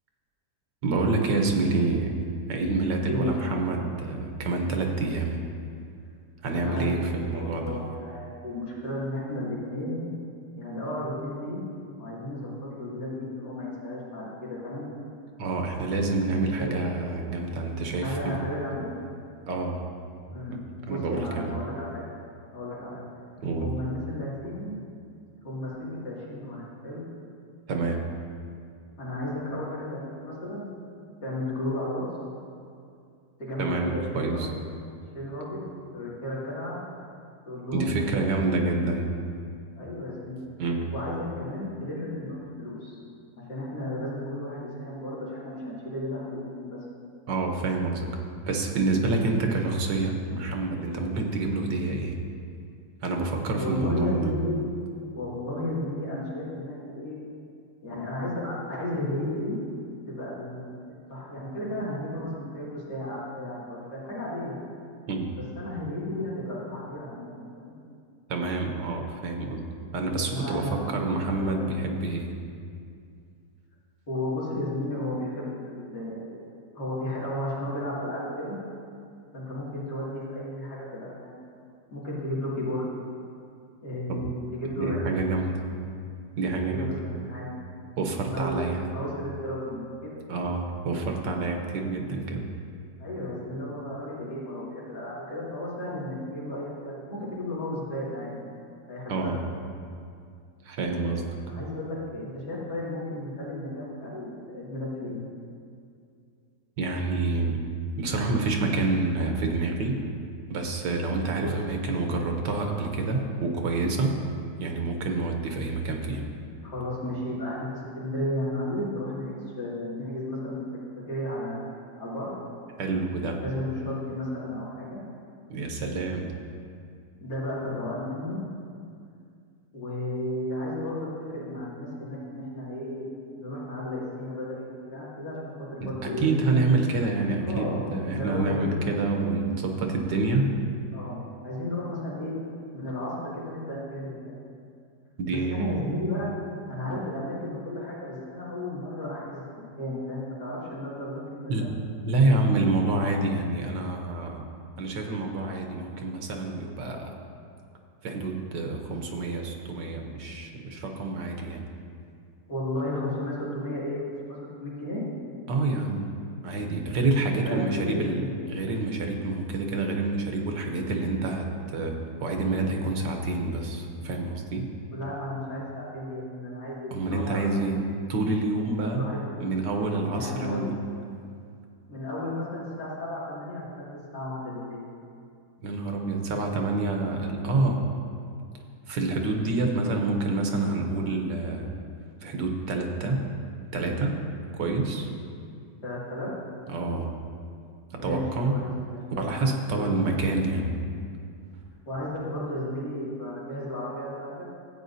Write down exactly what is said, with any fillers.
بقول لك ايه يا زميلي؟ عيد ميلاد الولا محمد آه، كمان تلات ايام. هنعمل ايه في الموضوع ده؟ اه المشكلة إن إحنا الاتنين يعني أقرب اتنين ليه، وعايزين نظبط له الليلة دي إن هو ما ينساهاش بعد كده، فاهم؟ اه، احنا لازم نعمل حاجة جامدة، انت شايف حاجة ايه؟ حاجة جامدة. اه، مم. انا بص بقول بقى، كده. هقول لك على حاجة هقول لك على حاجة. قول. هما الناس اللي هتيجي هما سكة عشرين واحد، حلو. تمام. أنا عايزك أول حاجة تعملها مثلا تعمل جروب على الواتس، تجمع تمام، فيه الشلة كويس. الشلة الرجالة الجدعة، تقول دي لهم فكرة جامدة آه جدا. أيوة يا زميلي. مم. وعايزك كمان تلم منهم فلوس، عشان احنا لازم كل واحد يساهم برضه، عشان احنا مش هنشيل الليلة احنا الاتنين بس. اه، فاهم قصدك. بس بالنسبة لك انت كشخصيا محمد، انت ممكن تجيب له هدية ايه؟ انا بفكر في والله الموضوع يا ده. زميلي والله يا زميلي انا شايف ان احنا ايه، يعني انا عايز عايز هديتي دي تبقى ال- الصح. يعني كده كده انا هجيب له مثلا، ممكن اجيب له ساعة بتاع برفان حاجة عادية، مم. بس انا هديتي دي هتبقى التحضير عموما، فاهم؟ تمام، اه، فاهم قصدك. انا بس كنت انا بفكر محمد بيحب ايه. هو بص يا زميلي، هو بيحب ال... هو بيحب هو عشان هو بيلعب العاب وكده، فانت ممكن تودي في اي حاجة في الالعاب. ممكن تجيب له كيبورد، طب إيه، تجيب له دي حاجة لابتوب، جامدة. دي حاجة تجيب له جامدة. مستلزمات، وفرت ماوس عليا. ماوس الكتروني كده. اه، وفرت عليا كتير جدا كده. ايوه يا زميلي، هو راجل جيمر وبيحب الالعاب وكده، فهو سهل انك تجيب له اي حاجه. ممكن تجيب له ماوس باد عادي، اي حد اه، عنده. فاهم قصدك. انا عايز اقول لك، انت شايف طيب ممكن نخلي المكان بتاع العيد ميلاد فين؟ يعني بصراحة مفيش مكان في دماغي، بس لو انت عارف اماكن وجربتها قبل كده وكويسة، يعني ممكن نودي في اي مكان فيها. خلاص ماشي، يبقى احنا في اسكندريه يا معلم، نروح نحجز نحجز مثلا في كافيتيريا على على البر، حلو ده. كازينو الشاطئ مثلا او حاجه. يا سلام. ده بقى في الروقان منه. وعايز برضه اتفق مع الناس هناك ان احنا ايه، نروح نعلق الزينه بدري وبتاع كده، عشان خاطر برضه ايه. اكيد هنعمل كده، يعني اكيد اه زي احنا الاول هنعمل كده كده مثلا. ونظبط الدنيا. اه عايزين نروح مثلا ايه، من العصر كده نبدأ نلم، فاهم؟ دي بس انا يا زميلي بقى، انا عارف الاماكن وكل حاجة، بس انا اول مرة احجز مكان، فاهم؟ ما تعرفش المبلغ ممكن ل- مثلا. لا يا عم، الموضوع عادي، يعني انا انا شايف الموضوع عادي، ممكن مثلا يبقى في حدود خمسمية ستمية، مش مش رقم عالي يعني. والله خمسمية ستمية ايه، خمسمية ستمية جنيه. اه يا عم، عادي، غير الحاجات متأكد؟ والمشاريب ال... غير المشاريب، ما هو كده كده غير المشاريب والحاجات اللي انت هت وعيد الميلاد هيكون ساعتين بس، فاهم قصدي؟ لا انا مش عايز ساعتين يا زميلي، انا عايز امال انت الصراحة عايز ايه؟ طول اليوم بقى، نروح ال... من اول يعني العصر ل... اول من اول مثلا الساعة سبعة تمانية لحد الساعة واحدة بالليل. يا نهار ابيض، سبعة تمانية ال- اه في الحدود ديت، مثلا ممكن مثلا هنقول آه، في حدود تلاتة تلاتة. كويس. تلات آلاف. اه، ماشي اتوقع. كويس ماشي. وعلى حسب طبعا المكان يعني. وعايزك برضه يا زميلي تبقى جهز العربية بتاعتك.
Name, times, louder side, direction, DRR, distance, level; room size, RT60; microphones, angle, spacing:
voice 1, 0.8-2.1 2.5-5.4 6.4-7.8 15.4-18.4 19.5-19.8 20.5-21.5 23.4-23.7 27.7-28.0 33.6-34.5 37.7-39.1 40.6-40.9 47.3-48.1 48.5-52.2 53.0-54.3 65.1-65.3 68.3-69.6 69.9-72.3 84.8-85.7 86.4-87.0 88.0-88.9 90.3-92.4 99.1-99.4 100.6-101.2 106.8-107.6 108.0-110.0 110.5-114.2 114.6-116.2 122.8-123.4 125.5-126.3 135.8-140.5 145.2-145.7 151.5-151.7 152.0-154.5 154.8-157.2 158.0-161.6 165.5-166.1 166.4-168.2 168.5-174.7 176.9-177.8 178.1-179.1 179.4-180.8 185.6-187.8 188.9-191.7 192.2-193.2 193.7-194.2 194.5-195.1 196.7-197.1 197.9-198.6 199.1-200.7, right 3 dB, 80° right, 3 dB, 1.6 m, -27 dB
voice 2, 3.0-3.7 6.5-10.1 10.6-11.6 12.0-14.9 16.2-16.8 18.0-18.9 20.3-22.0 22.5-23.0 23.6-24.7 25.4-27.0 29.0-30.7 31.2-32.0 33.4-34.5 35.1-36.8 37.5-38.4 39.8-40.4 40.9-43.0 43.5-46.8 53.6-57.2 57.8-59.6 60.1-64.5 65.3-67.7 70.1-71.7 74.1-76.4 76.7-78.6 79.3-81.3 81.9-82.9 83.8-85.1 86.6-87.5 88.2-88.5 88.9-90.1 93.0-98.5 98.9-99.3 101.5-105.2 111.4-111.5 116.6-120.7 121.1-121.7 122.0-122.3 123.4-125.0 127.2-128.4 129.7-131.1 131.3-133.1 133.3-136.3 137.4-137.8 138.1-139.1 140.9-142.3 142.7-144.3 145.3-146.3 146.7-151.7 162.5-164.0 164.2-165.1 167.4-168.4 174.9-177.5 178.9-179.3 180.1-180.7 181.9-184.8 195.8-196.3 198.0-199.3 199.7-200.2 201.9-204.5, left 1 dB, 70° left, -8 dB, 3.0 m, -33 dB
14.5 x 8.5 x 2.7 m, 2.3 s
omnidirectional pair, 1.9 m